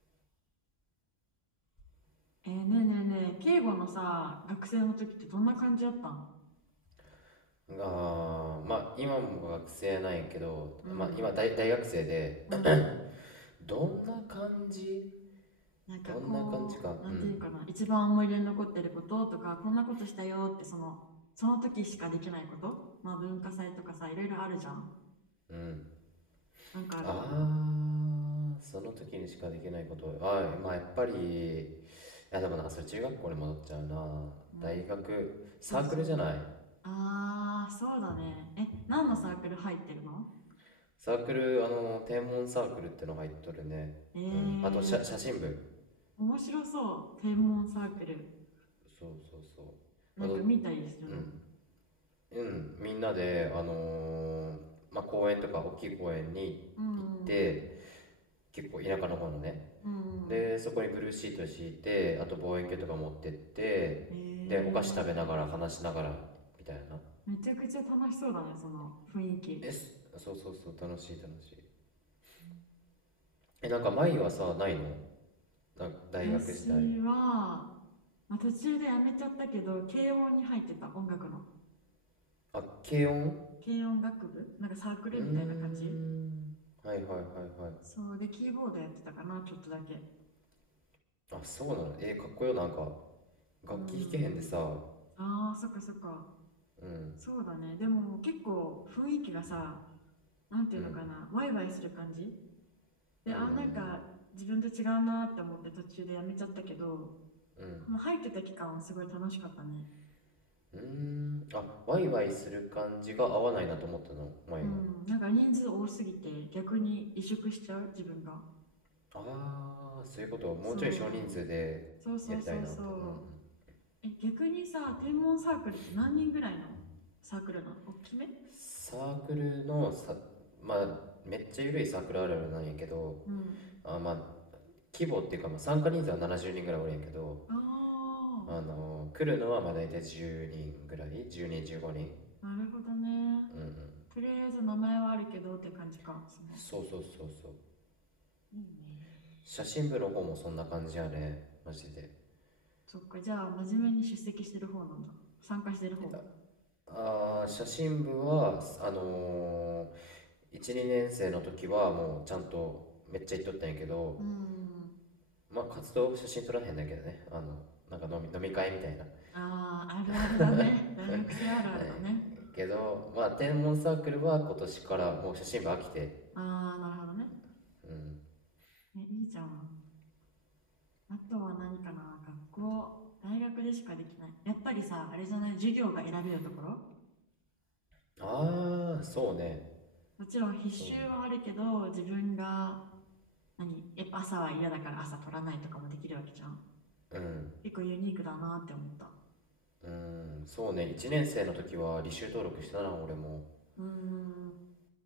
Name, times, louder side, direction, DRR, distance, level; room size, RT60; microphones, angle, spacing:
voice 1, 2.4-6.2 10.8-11.3 12.5-12.7 15.9-20.9 21.4-22.7 23.0-24.9 26.7-27.5 34.5-34.8 35.7-36.2 36.8-40.3 44.1-45.0 46.2-48.2 50.2-51.3 56.8-57.5 59.8-60.5 64.1-65.0 67.3-69.6 72.4-72.6 76.2-77.6 78.3-81.4 83.7-86.0 88.0-88.9 89.2-90.0 93.7-94.7 95.2-96.2 97.2-99.8 100.5-102.3 103.3-104.0 104.3-107.1 107.9-109.8 114.6-118.4 120.7-121.3 122.1-123.2 124.0-126.8 127.2-127.7 128.0-128.3 133.3-133.6 137.5-138.5 142.4-143.5 144.2-146.6 148.5-149.3 152.9-155.1 155.4-156.2 164.2-164.9 169.3-172.2 176.4-177.3 178.9-179.8 181.1-182.9 183.2-186.8 190.2-192.8 193.6-196.6 197.6-199.1 203.8-204.6, right 1 dB, 45° left, -4 dB, 2.0 m, -35 dB
voice 2, 7.0-7.4 7.7-12.9 13.1-15.0 16.0-17.3 25.5-25.8 26.6-36.4 39.1-39.2 40.6-40.7 41.0-43.9 44.3-45.6 49.0-49.6 50.2-50.4 51.1-51.3 52.3-54.6 54.9-56.5 57.3-58.1 58.5-59.6 60.2-64.0 64.4-66.2 66.7-67.0 69.6-71.5 72.3-72.4 73.6-75.0 75.8-76.8 82.5-83.3 85.1-86.5 86.8-87.7 91.3-92.9 93.6-94.8 96.8-97.1 100.8-100.9 103.3-103.8 107.6-107.8 110.7-114.7 119.1-121.8 122.2-123.3 125.8-125.9 128.6-130.2 130.6-131.0 131.2-133.1 133.6-134.2 134.6-137.4 138.5-142.2 143.5-143.9 146.5-147.5 149.5-151.4 151.6-152.1 156.9-160.2 160.6-162.8 163.1-164.1 165.5-167.6 167.9-169.4 170.1-170.7 171.1-172.0 172.6-176.1 177.8-178.2 188.2-189.6 190.8-191.0 197.1-197.5 199.8-203.4, equal, 10° right, -5 dB, 2.4 m, -35 dB
26.5 x 12.5 x 2.3 m, 0.93 s
omnidirectional pair, 1.1 m